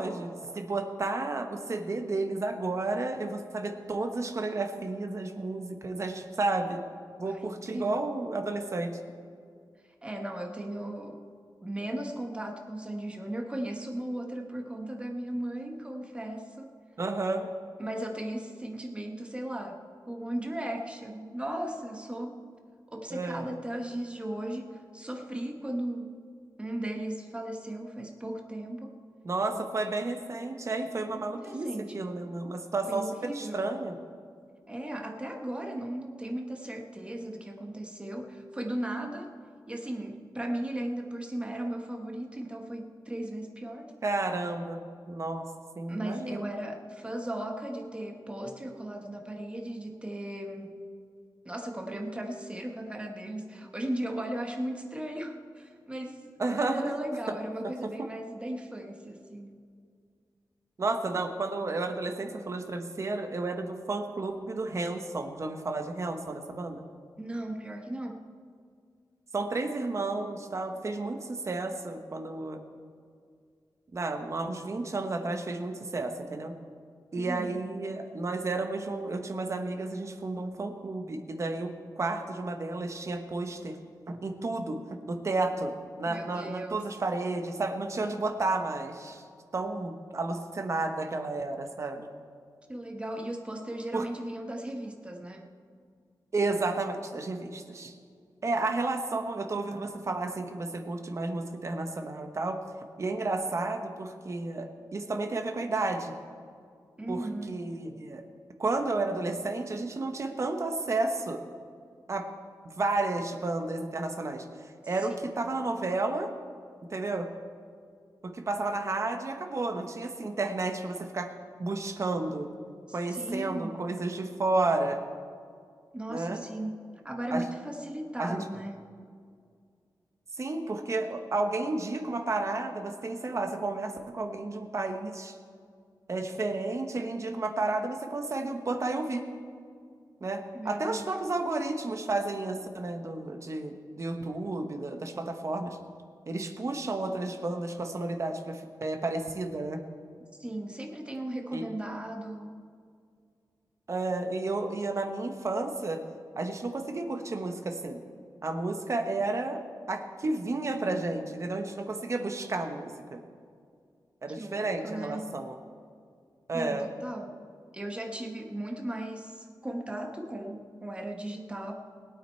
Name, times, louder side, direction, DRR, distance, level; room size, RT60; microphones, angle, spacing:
voice 1, 0.0-6.8 7.2-9.0 17.0-17.5 23.1-23.5 29.2-34.0 44.0-44.8 45.1-45.4 45.8-46.5 56.4-56.8 57.8-58.1 60.8-66.8 69.3-72.6 73.9-76.5 77.1-83.8 84.1-84.8 85.1-89.2 89.5-92.1 93.9-94.0 96.3-97.9 98.4-102.6 103.0-106.1 107.1-108.2 108.6-111.4 112.1-112.3 112.6-114.4 114.8-116.3 116.9-117.3 118.2-121.3 121.6-122.5 122.9-125.0 126.1-126.4 127.3-127.4 128.2-128.4 130.4-135.3 136.1-139.2 140.2-145.8 146.3-149.8 151.5-151.6 153.9-156.0 156.4-158.0 158.4-159.6 159.9-163.2 164.2-165.6 166.5-166.9, right 2 dB, 40° right, 6 dB, 1.1 m, -32 dB
voice 2, 7.3-8.1 10.0-11.3 11.6-16.7 17.8-22.5 22.9-26.1 26.6-29.0 29.5-29.6 31.1-32.1 32.8-33.7 34.7-39.3 39.7-43.9 45.9-50.8 51.4-59.6 67.2-68.3 77.2-77.6 86.1-86.8 92.7-95.5 107.0-107.6 107.8-108.0 122.9-123.8 125.9-126.8 127.0-128.9 140.5-141.1 150.4-152.6 164.4-165.3 166.5-167.4 167.7-171.7, right 1 dB, 15° right, 2 dB, 1.1 m, -37 dB
20.5 x 8.8 x 4.4 m, 2.2 s
wide cardioid pair, 165°, 8 cm